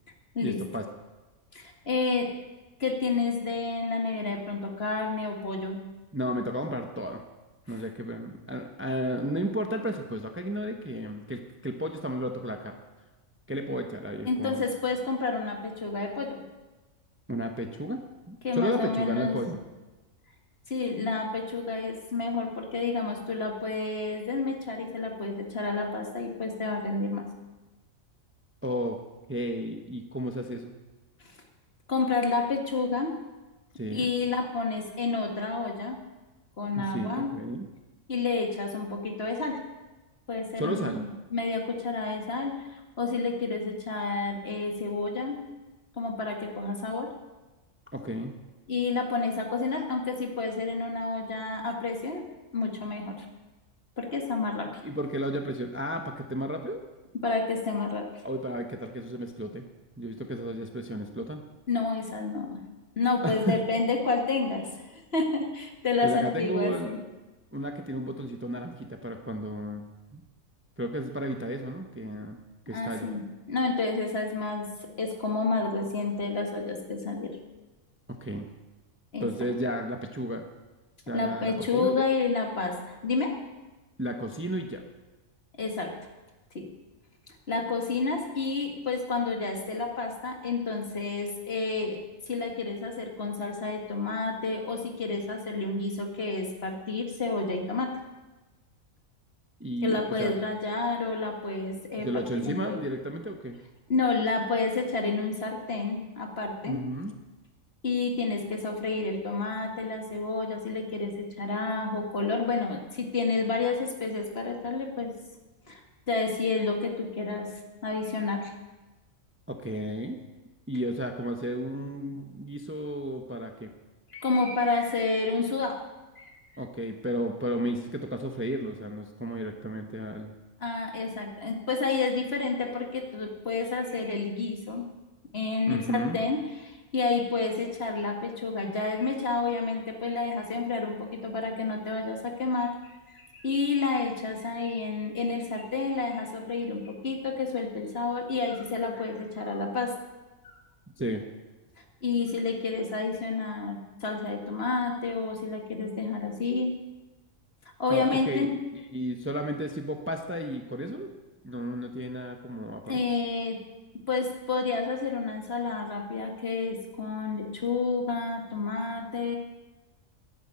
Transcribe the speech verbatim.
Listo, Listo. pasa. Eh, ¿qué tienes de en la nevera de pronto carne o pollo? No, me toca comprar todo. No sé qué. ah, ah, no importa el presupuesto, acá ignore que, que, el- que el pollo está más barato que la carne. ¿Qué le puedo echar ahí? Es como Entonces puedes comprar una pechuga de pollo, una pechuga. que Solo más la o pechuga, no el menos, pollo. sí, la pechuga es mejor porque digamos tú la puedes desmechar y se la puedes echar a la pasta y pues te va a rendir más. Ok, ¿y cómo se hace eso? Comprar la pechuga Sí, y la pones en otra olla con sí, ok. agua y le echas un poquito de sal. Puede ser Solo sal. media cucharada de sal o si le quieres echar eh, cebolla como para que coja sabor Ok. y la pones a cocinar, aunque sí puede ser en una olla a presión, mucho mejor, porque está más rápido, ¿Y por qué la olla a presión? Ah, ¿para que esté más rápido? para que esté más rápido. Uy, para ver qué tal que eso se me explote. Yo he visto que esas ollas a presión explotan. No, esas no. No, pues depende cuál tengas. De Pues las acá tengo antiguas, sí. una que tiene un botoncito naranjita para cuando... Creo que es para evitar eso, ¿no? Que, que Ah, estalle. sí. No, entonces esa es más, es como más reciente de las ollas que salieron. Ok. Esa. Entonces ya la pechuga, ya La la, la cocino, pechuga y la pasta. Dime. la cocino y ya. Exacto, sí. La cocinas y pues cuando ya esté la pasta, entonces eh, si la quieres hacer con salsa de tomate o si quieres hacerle un guiso que es partir cebolla y tomate, que Y, la o puedes sea, rallar o la puedes eh, ¿se lo echo partir en encima dos. directamente o qué? No, la puedes echar en un sartén aparte Ujú. y tienes que sofreír el tomate, la cebolla, si le quieres echar ajo, color. Bueno, si tienes varias especies para echarle, pues ya decides lo que tú quieras adicionar. Ok. Y o sea, como hacer un guiso para qué. Como para hacer un sudado. Ok, pero, pero me dices que toca sofreírlo, o sea, no es como directamente al... Ah, exacto. Eh, Pues ahí es diferente porque tú puedes hacer el guiso en el Ujú. sartén y ahí puedes echar la pechuga ya desmechada, obviamente pues la dejas enfriar un poquito para que no te vayas a quemar y la echas ahí en, en el sartén, la dejas sofreír un poquito que suelte el sabor y ahí sí se la puedes echar a la pasta. Sí. Y si le quieres adicionar salsa de tomate o si la quieres dejar así, Ah, ok, obviamente. y y solamente es tipo pasta y con eso, no, no tiene nada como aparte. Eh, pues podrías hacer una ensalada rápida que es con lechuga, tomate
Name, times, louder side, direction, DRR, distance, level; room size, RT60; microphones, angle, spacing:
voice 1, 0.4-0.9 6.1-7.2 7.7-12.8 13.5-14.6 17.3-18.0 18.3-19.6 28.6-29.0 29.3-30.7 33.8-34.1 36.8-37.7 40.6-41.0 47.9-48.3 54.8-56.8 58.2-59.6 60.0-61.4 63.2-63.6 66.0-67.0 67.5-70.2 70.8-73.1 78.1-78.5 79.2-80.5 81.1-82.1 84.0-84.8 99.6-100.3 102.0-103.6 106.6-107.1 119.5-120.2 120.7-123.7 126.6-130.3 135.7-136.2 151.0-151.2 157.9-158.6 158.9-161.1 161.4-163.0, equal, 10° right, 4 dB, 0.8 m, -33 dB
voice 2, 1.5-2.3 2.8-5.8 7.7-7.8 14.3-16.4 18.4-19.5 20.7-27.2 31.9-33.2 33.9-36.0 36.6-37.3 38.1-39.6 40.3-45.4 46.0-47.1 48.7-52.2 52.5-53.3 54.0-54.7 57.2-58.1 61.7-62.6 63.0-67.0 72.7-74.7 75.0-77.3 79.1-79.3 81.1-83.3 85.6-85.9 86.5-86.7 87.5-92.0 92.3-97.9 99.8-102.8 103.9-106.8 107.8-115.1 115.7-115.8 116.1-117.5 117.8-118.5 124.1-125.8 126.2-126.6 130.6-134.9 135.3-149.9 150.4-150.5 152.0-156.7 157.8-158.5 162.9-163.6 164.1-169.4, left 4 dB, 45° left, 2 dB, 2.0 m, -30 dB
11.0 x 10.0 x 8.7 m, 1.1 s
omnidirectional pair, 1.4 m